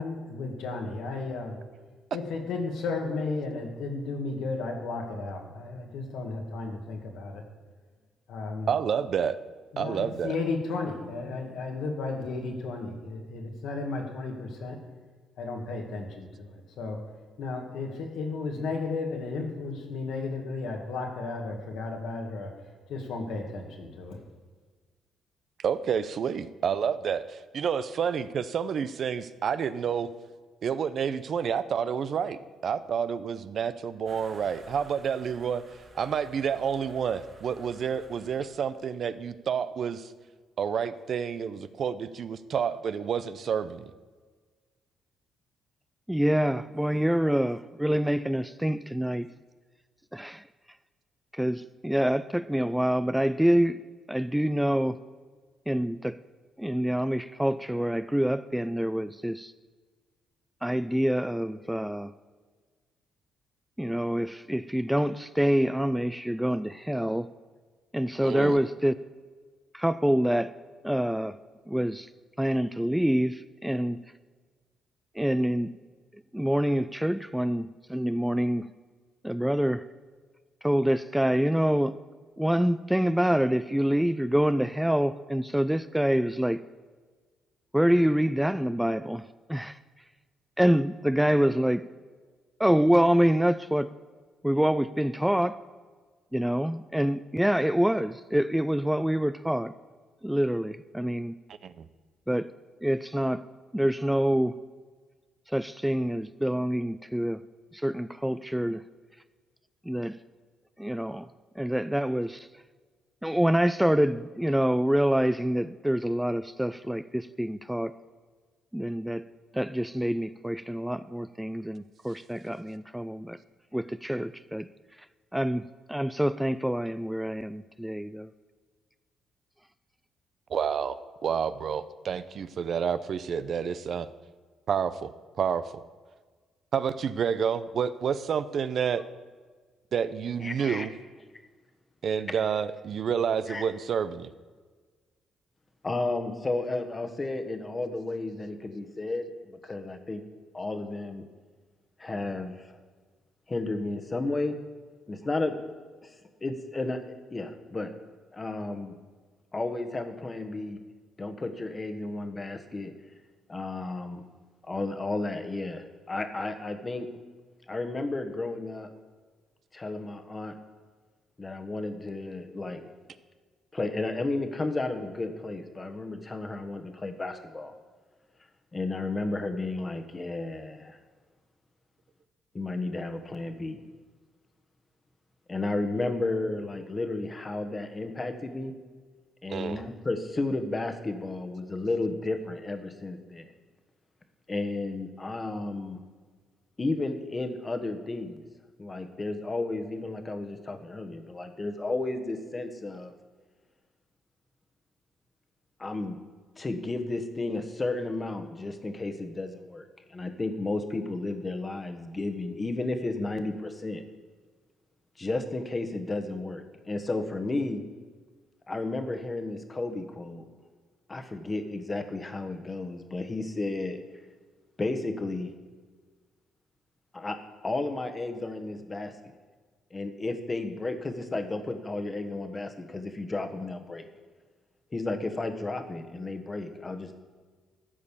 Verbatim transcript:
with Johnny. I, uh, if it didn't serve me and it didn't do me good, I block it out. I, I just don't have time to think about it. Um, I love that. I love it's that. It's the eighty twenty. I, I live by the eighty twenty. If it's not in my twenty percent, I don't pay attention to it. So, now, if it, if it was negative and it influenced me negatively, I block it out or forgot about it or just won't pay attention to it. Okay, sweet. I love that. You know, it's funny because some of these things I didn't know it wasn't eighty twenty. I thought it was right. I thought it was natural born right. How about that, Leroy? I might be that only one. What was there? Was there something that you thought was a right thing? It was a quote that you was taught, but it wasn't serving you. Yeah, well, you're uh, really making us think tonight. Because yeah, it took me a while, but I do, I do know. In the in the Amish culture where I grew up in, there was this idea of, uh, you know, if if you don't stay Amish, you're going to hell. And so there was this couple that uh, was planning to leave, and and in the morning of church one Sunday morning, the brother told this guy, you know, one thing about it, if you leave, you're going to hell. And so this guy was like, where do you read that in the Bible? And the guy was like, oh, well, I mean, that's what we've always been taught, you know. And yeah, it was. It, it was what we were taught, literally. I mean, but it's not, there's no such thing as belonging to a certain culture that, you know, and that, that was, when I started, you know, realizing that there's a lot of stuff like this being taught, then that, that just made me question a lot more things. And of course that got me in trouble, but with the church, but I'm, I'm so thankful I am where I am today, though. Wow. Wow, bro. Thank you for that. I appreciate that. It's uh, powerful, powerful. How about you, Grego? What, what's something that, that you knew and uh, you realized it wasn't serving you? Um, so uh, I'll say it in all the ways that it could be said, because I think all of them have hindered me in some way. And it's not a, it's, an, uh, yeah, but um, always have a plan B. Don't put your eggs in one basket. Um, all, all that, yeah. I, I, I think, I remember growing up telling my aunt that I wanted to, like, play, and I, I mean, it comes out of a good place, but I remember telling her I wanted to play basketball. And I remember her being like, yeah, you might need to have a plan B. And I remember, like, literally how that impacted me. And my pursuit of basketball was a little different ever since then. And um, even in other things, like there's always, even like I was just talking earlier, but like there's always this sense of I'm to give this thing a certain amount just in case it doesn't work. And I think most people live their lives giving, even if it's ninety percent, just in case it doesn't work. And so for me, I remember hearing this Kobe quote. I forget exactly how it goes, but he said, basically, I, all of my eggs are in this basket. And if they break, because it's like, don't put all your eggs in one basket, because if you drop them, they'll break. He's like, if I drop it and they break, I'll just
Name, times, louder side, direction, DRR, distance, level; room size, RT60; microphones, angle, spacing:
voice 1, 0.0-1.5 2.1-7.5 8.3-8.7 9.7-14.8 15.4-17.0 17.4-24.2, left 3 dB, 80° left, 1 dB, 1.9 m, -34 dB
voice 2, 8.7-9.4 9.8-10.3 25.6-30.1 30.6-35.6 35.9-40.1 40.6-43.9 68.2-68.6 101.6-101.9 130.5-134.1 134.7-135.1 135.4-135.7 136.7-139.1 139.9-140.9 142.0-144.3 189.5-189.9, right 7 dB, 60° right, 13 dB, 0.5 m, -29 dB
sound 1, 34.0-38.9, right 2 dB, 40° right, 1.9 m, -54 dB
voice 3, 46.1-49.3 50.1-50.5 51.3-55.0 55.7-56.2 56.6-59.5 60.6-62.1 63.8-67.3 67.9-68.9 69.7-70.5 70.8-71.4 71.7-72.1 72.4-74.0 75.2-75.7 76.3-78.7 79.2-79.9 80.6-82.0 82.4-86.6 87.7-89.8 90.6-91.9 92.6-93.9 94.4-95.6 96.3-99.7 100.2-101.4 102.3-102.5 102.8-103.5 103.7-104.6 105.5-107.4 107.7-108.8 109.9-110.2 110.8-111.3 111.6-112.5 113.2-117.9 118.7-119.3 119.5-123.4 123.7-124.7 125.3-128.3, equal, 5° right, 14 dB, 0.3 m, -26 dB
voice 4, 140.4-140.9 143.5-143.6 145.8-150.2 150.5-151.2 152.0-152.7 153.5-154.6 155.1-155.5 156.0-156.1 156.4-157.0 157.3-157.9 158.3-159.0 159.5-160.8 161.2-162.9 163.5-164.2 164.6-167.1 167.7-168.9 169.7-170.5 171.4-172.8 173.7-177.7 178.7-181.0 182.5-183.8 185.5-188.7 189.4-193.5 194.5-196.0 196.8-198.4 198.8-203.1 205.8-206.2 206.6-214.0 215.2-217.8 218.7-220.5 221.1-224.0 224.8-225.5 227.1-227.4 227.6-229.3 229.9-234.0 234.9-237.2, left 2 dB, 25° left, 6 dB, 1.2 m, -33 dB
13.5 x 5.2 x 7.1 m, 1.4 s
cardioid pair, 90°, 0 cm